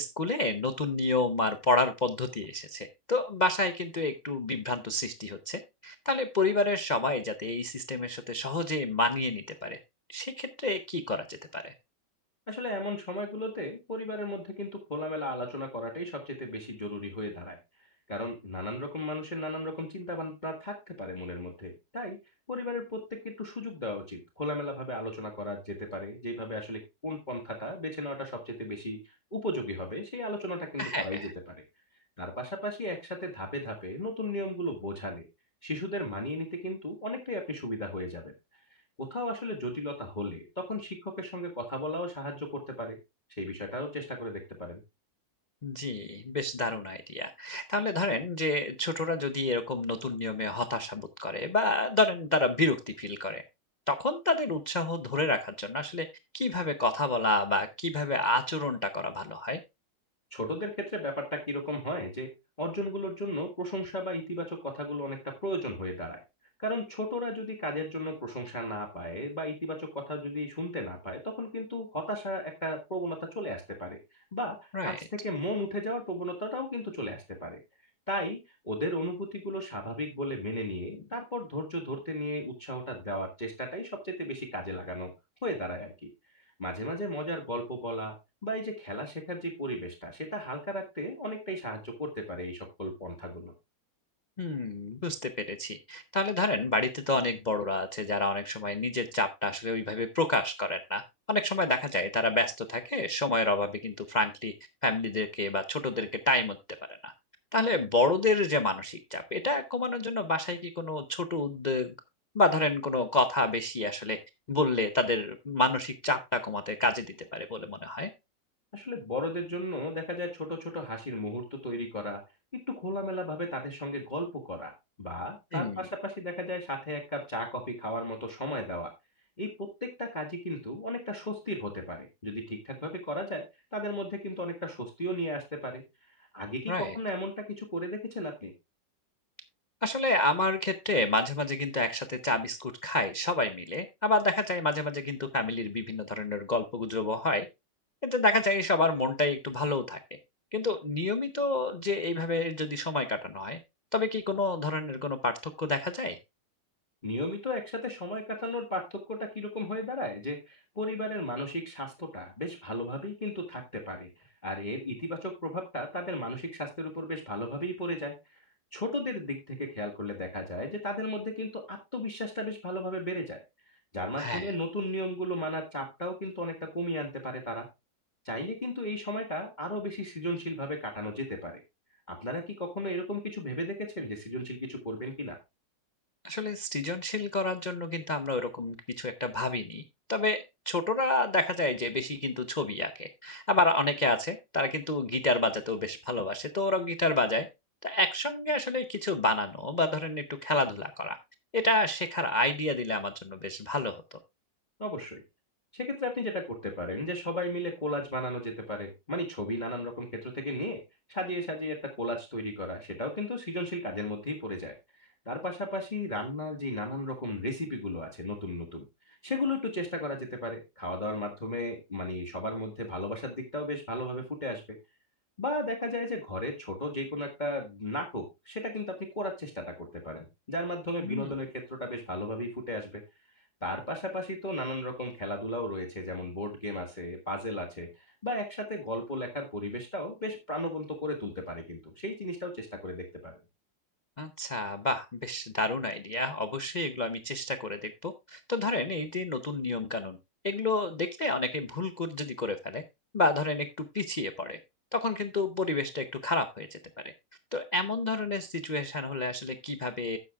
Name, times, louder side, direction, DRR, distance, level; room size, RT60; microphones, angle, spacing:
voice 1, 0.0-9.8 10.1-11.7 30.8-31.3 45.6-53.4 53.9-56.1 56.3-59.6 74.7-75.0 94.4-101.0 101.3-104.5 104.8-106.6 107.0-107.1 107.5-111.9 112.3-114.2 114.5-117.1 117.3-118.1 125.5-125.9 136.7-136.9 139.8-147.5 148.0-150.0 150.5-153.6 153.9-156.2 174.2-174.5 186.2-189.8 190.1-197.5 197.8-201.2 201.5-204.0 231.0-231.3 244.2-250.2 250.4-252.8 253.1-254.6 254.9-256.8 257.5-260.2, left 2 dB, 85° left, 9 dB, 0.4 m, -29 dB
voice 2, 12.5-17.6 18.1-22.2 22.5-31.5 32.2-35.2 35.6-38.3 39.0-43.0 43.4-44.8 60.3-62.3 62.6-66.2 66.6-77.6 78.1-78.4 78.6-85.1 85.4-86.1 86.3-88.1 88.4-93.5 118.7-122.2 122.7-124.7 125.0-128.9 129.4-133.4 133.7-135.8 136.3-138.5 157.0-164.1 164.4-168.4 168.7-173.4 173.9-177.7 178.2-181.6 182.1-185.4 204.8-205.2 205.7-210.8 211.1-224.6 225.4-233.0 233.6-243.4, left 1 dB, 25° left, 2 dB, 1.5 m, -35 dB
12.5 x 9.3 x 2.3 m, 0.23 s
omnidirectional pair, 2.0 m